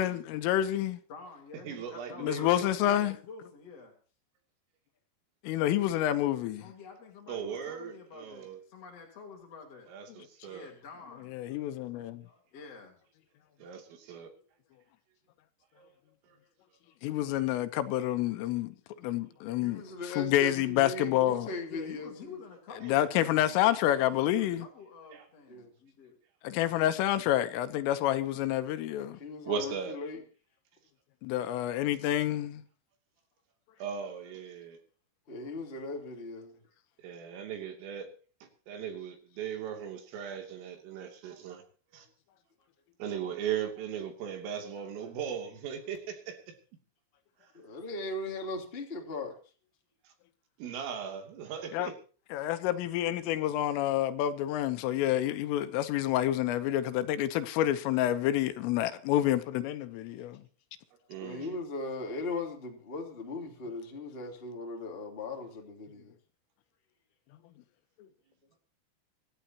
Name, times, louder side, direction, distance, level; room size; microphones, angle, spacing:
voice 1, 0.0-1.0 2.2-3.2 5.4-6.6 11.3-12.3 17.0-18.8 19.0-21.5 22.8-24.7 26.4-29.2 31.2-32.6 51.7-51.9 52.3-60.4, left 12 dB, 80° left, 3.5 m, -28 dB
voice 2, 1.1-3.9 6.6-9.9 10.5-11.3 11.9-13.0 14.3-14.4 21.7-23.4 24.0-26.2, left 5 dB, 35° left, 3.9 m, -49 dB
voice 3, 1.7-2.6 7.3-8.6 9.9-10.7 13.6-14.3 15.8-15.9 16.3-16.4 25.1-25.3 29.5-30.0 33.8-34.8 37.0-38.1 38.4-41.6 41.9-42.1 43.0-46.5 50.1-50.2 50.6-52.0 61.1-61.6, right 8 dB, 75° right, 5.4 m, -38 dB
voice 4, 19.6-22.4 25.5-25.7 29.1-30.2 35.3-36.6 47.5-49.4 61.2-66.1, left 2 dB, 15° left, 2.1 m, -38 dB
26.5 x 13.0 x 2.9 m
omnidirectional pair, 5.9 m